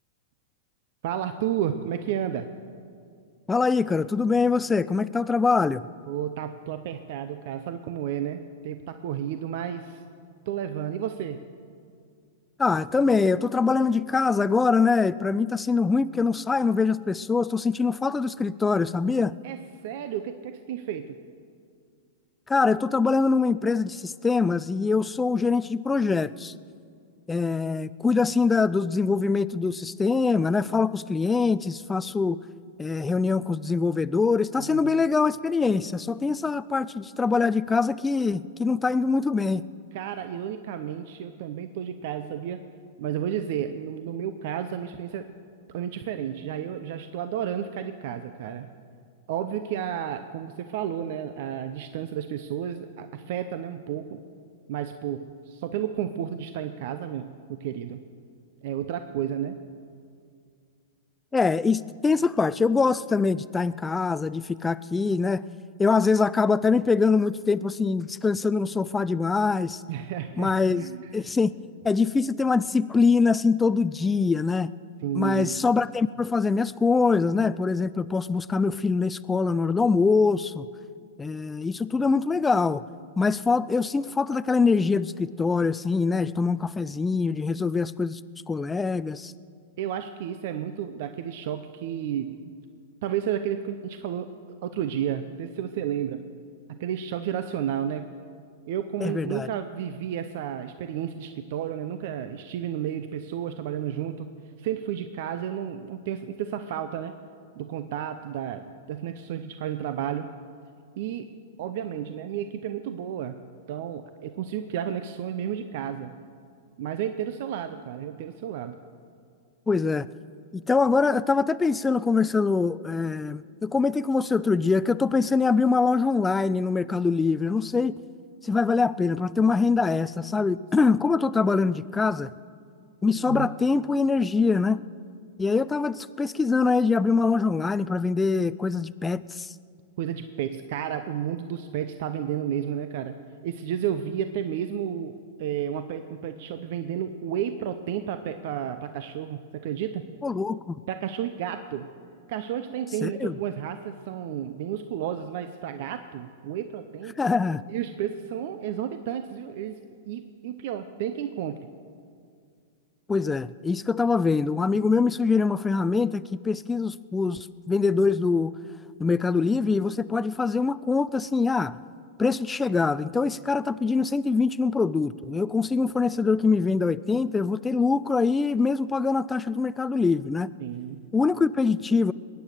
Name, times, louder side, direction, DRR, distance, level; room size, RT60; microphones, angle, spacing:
voice 1, 1.0-2.5 6.1-10.0 10.5-11.4 19.4-21.2 34.6-35.0 39.9-42.6 43.0-45.3 45.7-48.7 49.3-54.2 54.7-58.0 58.6-59.6 69.9-71.1 75.0-75.6 89.8-92.5 93.0-94.3 94.6-96.2 96.7-98.1 98.7-104.3 104.6-107.1 107.6-110.3 111.0-111.3 111.6-113.4 113.7-116.1 116.8-118.8 133.1-133.5 140.0-143.1 143.4-145.1 145.4-150.0 150.9-151.9 152.3-157.2 157.7-159.8 160.1-161.7 180.6-181.0, right 9 dB, 60° right, 10 dB, 0.7 m, -32 dB
voice 2, 3.5-5.9 12.6-19.3 22.5-26.5 27.3-32.4 32.8-39.6 61.3-65.4 65.8-69.8 70.4-70.9 71.1-71.5 71.8-74.7 75.1-80.7 81.2-82.8 83.2-88.2 88.5-89.3 99.0-99.5 119.7-120.1 120.5-128.0 128.4-132.3 133.0-134.8 135.4-139.5 150.2-150.8 153.0-153.4 157.2-157.6 163.1-168.5 169.0-171.8 172.2-180.5 181.1-182.1, left 4 dB, 10° left, 17 dB, 0.4 m, -24 dB
21.0 x 9.3 x 6.6 m, 2.3 s
hypercardioid pair, 125°, 0 cm